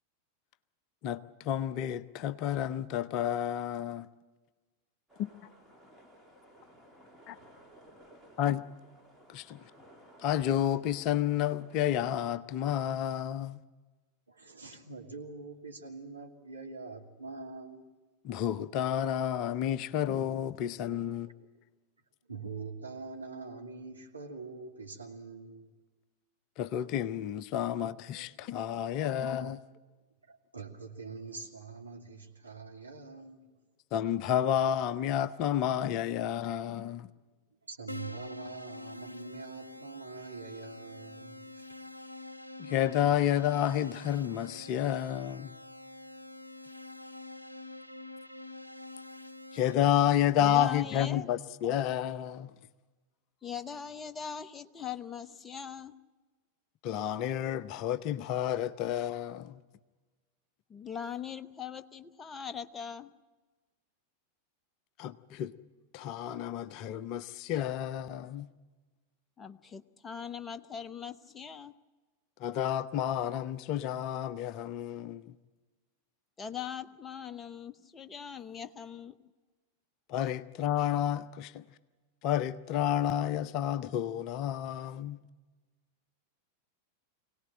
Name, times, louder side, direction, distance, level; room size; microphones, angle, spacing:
voice 1, 1.0-4.1 7.3-7.4 8.4-8.6 9.3-9.7 10.2-13.6 18.2-21.3 26.6-29.6 33.9-37.1 42.6-45.6 49.5-52.5 56.8-59.6 65.0-65.5 65.9-68.5 72.4-75.4 80.1-81.6 82.2-85.2, left 10 dB, 40° left, 0.7 m, -30 dB
sound 1, 5.1-12.2, equal, ahead, 3.2 m, -58 dB
voice 2, 14.3-17.8 22.3-25.7 28.1-28.3 30.3-33.5 37.7-41.6, right 4 dB, 80° right, 2.6 m, -44 dB
Keyboard (musical), 37.9-49.7, left 2 dB, 90° left, 0.6 m, -46 dB
voice 3, 50.4-51.3 53.4-55.9 60.7-63.1 69.4-71.7 76.4-79.2, left 7 dB, 20° left, 0.9 m, -41 dB
25.0 x 18.0 x 8.9 m
figure-of-eight pair, 90°, 0 cm